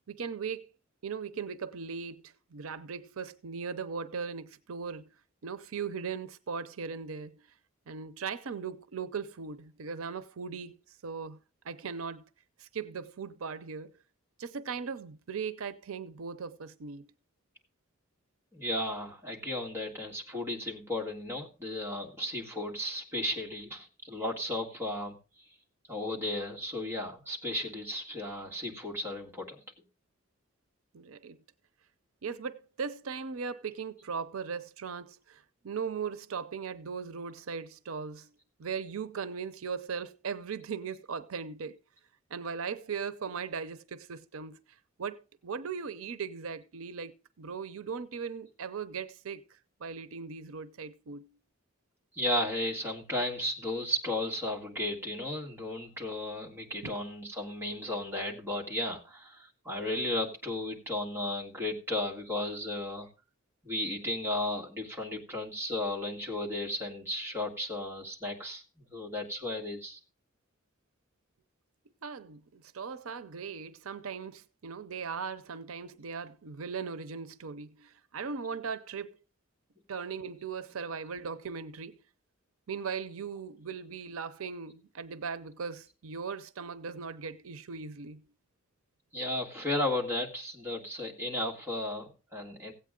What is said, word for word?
We can wake, you know, we can wake up late, grab breakfast near the water, and explore, you know, few hidden spots here and there, and try some lo- local food because I'm a foodie, so I cannot skip the food part here. Just a kind of break I think both of us need. Yeah, I agree on that. And food is important, you know, the uh, seafoods, especially lots of uh, over there. So yeah, especially uh, seafoods are important. Right. Yes, but this time we are picking proper restaurants. No more stopping at those roadside stalls where you convince yourself everything is authentic. And while I fear for my digestive systems, what what do you eat exactly? Like, bro, you don't even ever get sick while eating these roadside food. Yeah, hey, sometimes those stalls are great, you know, don't uh, make it on some memes on that, but yeah, I really love to eat on uh, great uh, because uh, we eating uh, different different uh, lunch over there and short uh, snacks, so that's why it is. Yeah, stores are great. Sometimes, you know, they are, sometimes they are villain origin story. I don't want our trip turning into a survival documentary. Meanwhile, you will be laughing at the back because your stomach does not get issue easily. Yeah, fair about that. That's uh, enough, uh, and it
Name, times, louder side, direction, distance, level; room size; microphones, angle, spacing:
voice 1, 0.1-0.7 1.0-5.1 5.4-7.5 7.9-11.4 11.6-12.3 12.6-14.0 14.4-17.1 30.9-31.4 32.2-41.8 42.3-44.6 45.0-51.4 56.8-57.0 72.0-79.2 79.9-82.0 82.7-88.3, right 5 dB, 90° right, 0.6 m, -38 dB
voice 2, 18.5-25.1 25.9-29.6 52.2-63.1 63.6-68.6 68.9-70.0 89.1-92.7, left 1 dB, 10° right, 2.0 m, -34 dB
15.5 x 8.4 x 3.7 m
head